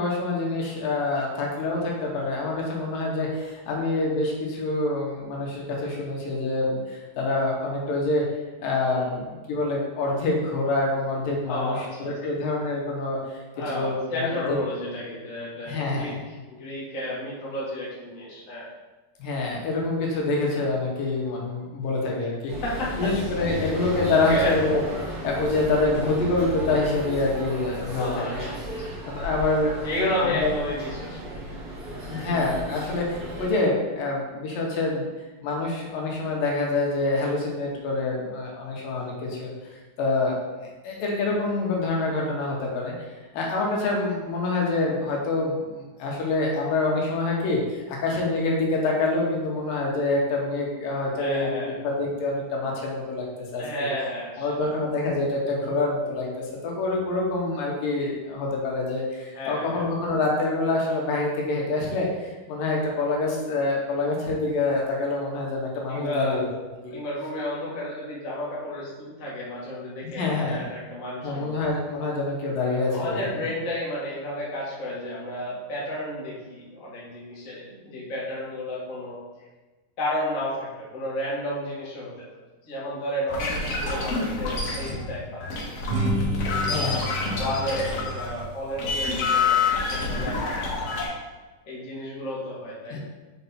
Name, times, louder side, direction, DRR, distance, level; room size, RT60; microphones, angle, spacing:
voice 1, 0.0-8.3 8.6-9.2 9.5-13.4 13.7-14.6 15.7-16.2 19.2-22.5 23.0-24.8 25.2-28.5 29.1-29.7 30.2-30.5 32.1-35.1 35.4-39.5 40.0-42.9 43.3-53.3 53.5-53.9 54.4-66.5 66.8-67.0 70.0-70.6 71.2-73.2 86.7-87.1 92.9-93.0, left 2 dB, 80° left, -2 dB, 2.8 m, -26 dB
voice 2, 11.4-12.3 13.5-16.2 16.5-18.6 22.6-23.1 23.7-23.8 24.1-24.6 28.0-28.9 29.8-31.4 51.2-51.7 53.5-54.7 59.3-59.8 65.9-66.4 66.9-71.5 72.7-79.2 80.0-82.4 82.6-85.5 86.5-91.0 91.6-93.0, left 1 dB, 35° left, -7 dB, 1.3 m, -32 dB
sound 1, 22.5-33.5, equal, 35° right, 2.4 m, -35 dB
sound 2, 83.3-88.4 88.7-91.1, left 4 dB, 65° left, 1.7 m, -27 dB
sound 3, 83.3-84.5 84.9-85.0 85.9-88.4, right 1 dB, 80° right, 1.3 m, -31 dB
5.8 x 4.7 x 4.2 m, 1.2 s
omnidirectional pair, 4.0 m